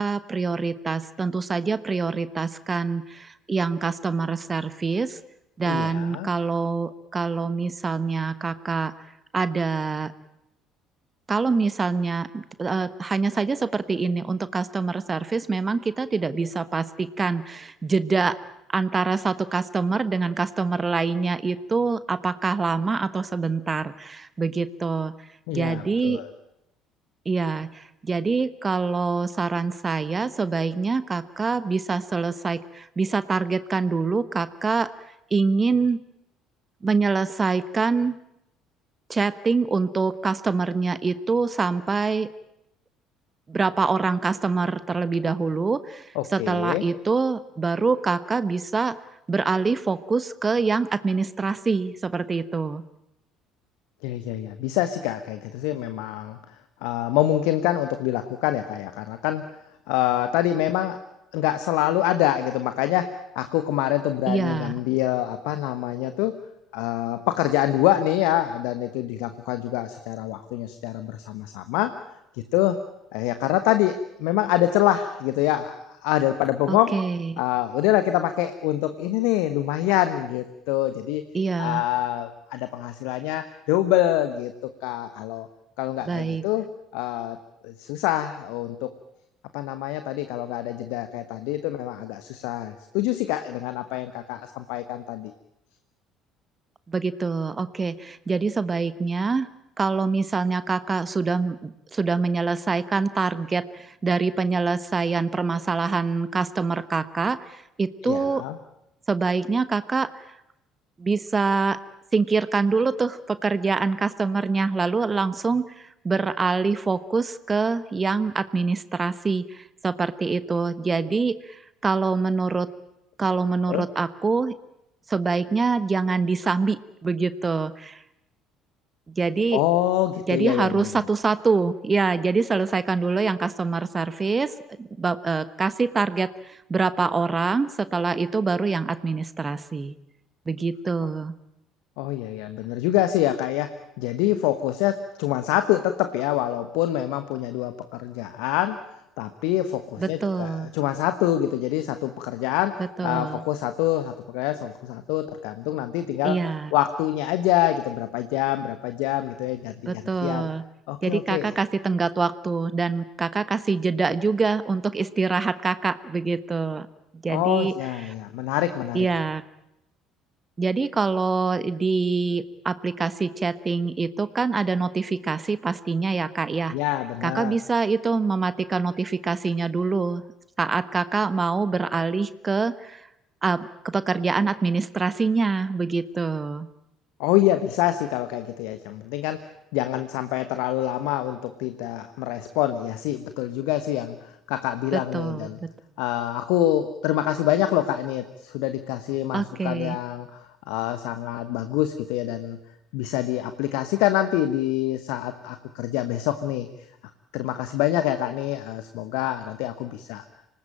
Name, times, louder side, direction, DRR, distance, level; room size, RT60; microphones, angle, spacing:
voice 1, 0.0-5.2 5.6-8.9 9.3-10.1 11.3-18.3 18.7-25.1 25.5-26.2 27.2-34.9 35.3-36.0 36.8-38.2 39.1-42.3 43.5-48.9 49.3-52.8 64.3-64.8 76.7-77.4 81.3-81.8 86.0-86.4 96.9-99.5 99.8-108.4 109.1-110.4 111.0-111.8 112.1-122.7 123.2-124.5 125.1-128.0 129.2-129.6 130.3-140.0 140.5-141.3 150.0-150.7 153.0-153.4 156.2-156.7 159.9-160.6 161.0-166.9 167.2-167.7 168.9-169.4 170.6-176.7 177.2-180.2 180.6-183.1 183.4-183.7 183.9-186.7 194.9-195.5 199.3-200.0, right 4 dB, 30° right, 14 dB, 1.1 m, -25 dB
voice 2, 5.6-6.3 25.5-26.3 46.1-46.8 54.0-56.4 56.8-59.4 59.9-61.0 61.3-66.4 66.7-71.9 72.3-72.8 73.1-76.9 77.4-81.3 81.6-85.5 85.8-87.4 87.6-88.9 89.5-95.3 108.0-108.6 123.7-123.8 129.5-130.9 142.0-148.8 149.2-156.4 156.7-160.5 160.9-161.5 167.3-169.1 176.7-177.6 187.2-189.4 189.7-195.6 196.0-202.6 202.9-206.7 207.3-210.3, left 14 dB, 70° left, 11 dB, 1.1 m, -25 dB
26.0 x 19.5 x 8.9 m, 0.84 s
figure-of-eight pair, 55°, 0 cm